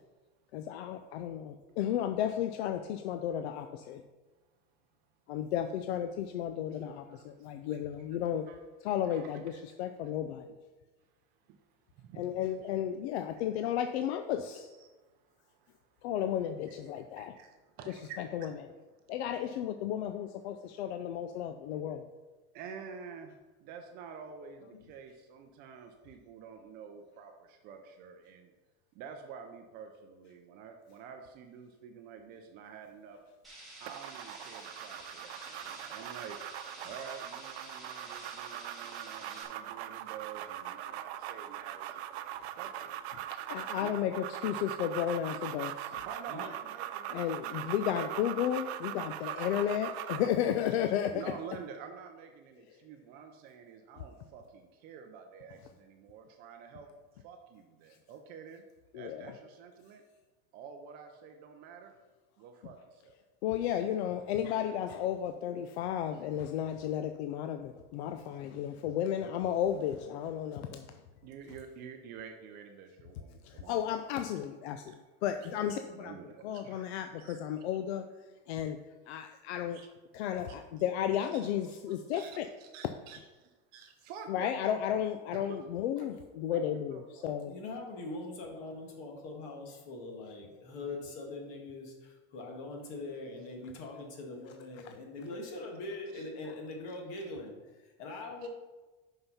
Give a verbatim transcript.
Because I, I don't know. I'm definitely trying to teach my daughter the opposite. I'm definitely trying to teach my daughter the opposite. Like, you know, you don't tolerate that disrespect from nobody. And, and, and yeah, I think they don't like their mamas. Calling women bitches like that. Disrespecting women. They got an issue with the woman who's supposed to show them the most love in the world. And that's not always the case. Sometimes people don't know proper structure, and that's why me personally, when I when I see dudes speaking like this and I had enough, I don't even care to try to that. I'm like, all right, I don't make excuses for grown ass adults. And we got Google, we got the internet. No, Linda, I'm not making an excuse. What I'm saying is I don't fucking care about their exes anymore. Trying to help, fuck you then. Okay then, that's, yeah. that's your sentiment. All what I say don't matter. Go fuck yourself. Well, yeah, you know, anybody that's over thirty-five and is not genetically mod- modified, you know, for women, I'm an old bitch. I don't know nothing. You you you you ain't you ain't a bitch. Oh, I'm absolutely, absolutely. But I'm saying what I'm called on the app because I'm older and I, I don't kind of, their ideologies is different. Right? I don't I don't I don't move the way they move. So you know how many rooms I've gone into on Clubhouse full of like hood southern niggas who I go into there and they be talking to the women and they be like, shut up, bitch, and, and, and the girl giggling. And I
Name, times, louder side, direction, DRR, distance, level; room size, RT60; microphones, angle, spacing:
voice 1, 0.5-4.0 5.3-8.5 8.8-10.5 12.2-14.7 16.0-17.3 18.3-18.5 19.1-22.0 43.5-46.1 47.1-51.2 58.9-59.2 63.4-71.0 73.4-74.9 75.2-76.2 76.4-78.1 78.5-78.8 79.1-79.8 80.1-82.5 82.8-82.9 84.3-87.5 94.8-94.9, left 10 dB, 90° left, 8 dB, 0.6 m, -33 dB
voice 2, 7.1-7.8 8.5-8.6 9.1-9.6 11.5-12.5 14.8-16.1 17.0-18.5 20.6-20.8 22.5-28.5 28.9-33.2 33.8-36.4 36.8-42.0 42.5-42.9 43.7-44.1 46.1-48.1 49.8-49.9 50.8-56.9 57.1-58.6 58.9-60.0 60.5-61.9 62.4-63.2 71.2-74.1 74.9-75.0 75.4-77.4 79.7-79.9 80.5-80.6 81.2-81.5 81.9-85.0 85.3-85.6 86.0-87.5 96.1-96.3 98.4-98.5, right 6 dB, 30° right, 4 dB, 0.4 m, -49 dB
tv static chopped and screwed, 33.4-39.4, right 1 dB, ahead, 1.4 m, -50 dB
sound 1, 33.9-50.4, right 12 dB, 85° right, 0.5 m, -41 dB
voice 3, 87.5-98.5, left 2 dB, 50° left, 1 dB, 1.6 m, -42 dB
5.7 x 5.6 x 5.5 m, 1.2 s
supercardioid pair, 175°, 32 cm